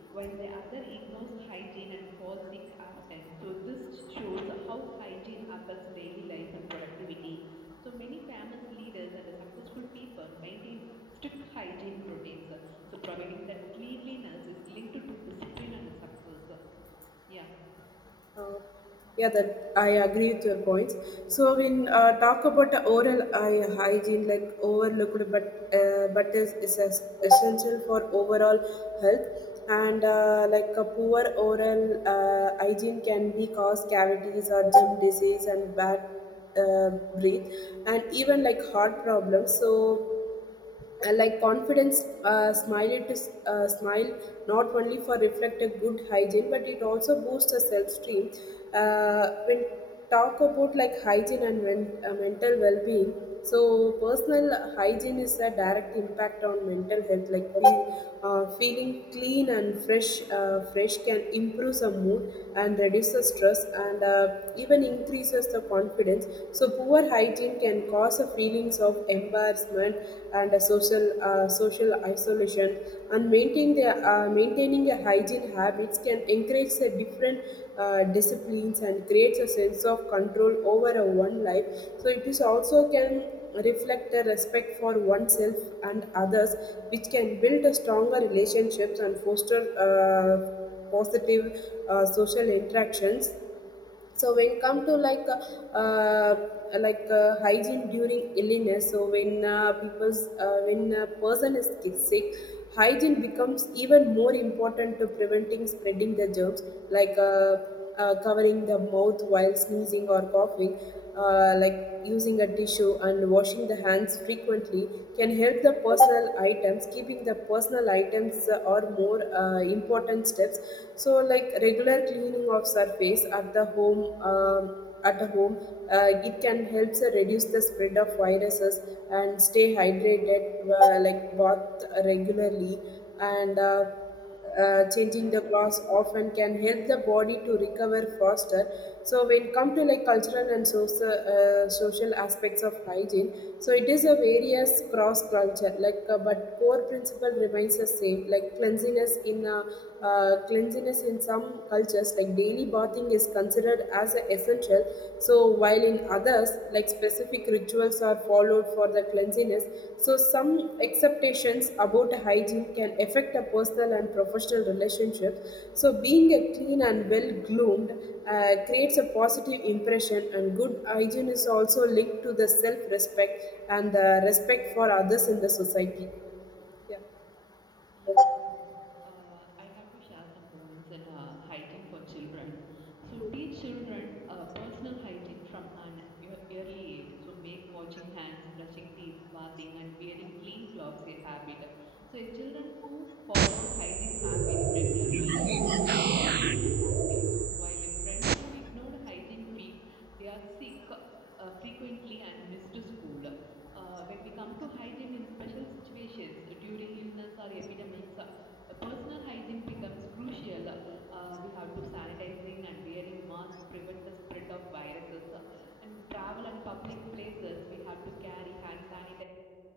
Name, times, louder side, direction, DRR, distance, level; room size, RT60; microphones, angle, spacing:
voice 1, 0.1-10.8 11.2-15.9 16.2-16.6 17.3-17.5 135.2-135.7 178.0-178.2 179.0-195.4 195.9-208.3 208.8-219.2, right 1 dB, 30° right, 2 dB, 2.2 m, -44 dB
voice 2, 19.2-19.5 19.8-20.9 21.3-25.5 25.7-28.6 29.0-29.2 29.7-36.0 36.6-37.4 37.9-40.0 41.0-43.2 43.5-44.1 44.5-48.3 48.7-49.6 50.1-53.1 53.5-57.8 58.2-62.2 62.6-66.2 66.6-69.9 70.3-72.8 73.1-77.4 77.8-81.6 82.0-83.2 83.5-85.5 85.8-86.5 86.9-90.4 90.9-91.5 91.9-93.3 94.2-95.4 95.7-96.4 96.7-102.2 102.8-106.5 106.9-107.6 108.0-110.7 111.2-111.7 112.0-114.9 115.2-120.5 121.1-124.7 125.0-125.6 125.9-128.7 129.1-131.6 131.9-132.8 133.2-133.9 134.4-138.7 139.1-143.3 143.6-149.6 150.0-154.9 155.2-159.6 160.0-165.3 165.8-167.9 168.3-173.3 173.7-175.9 176.9-177.0 178.1-178.3 183.2-183.3, left 2 dB, 20° left, 13 dB, 0.5 m, -25 dB
sound 1, 193.3-198.3, right 8 dB, 65° right, 0.4 m, -29 dB
12.5 x 12.5 x 7.0 m, 2.5 s
wide cardioid pair, 95°, 18 cm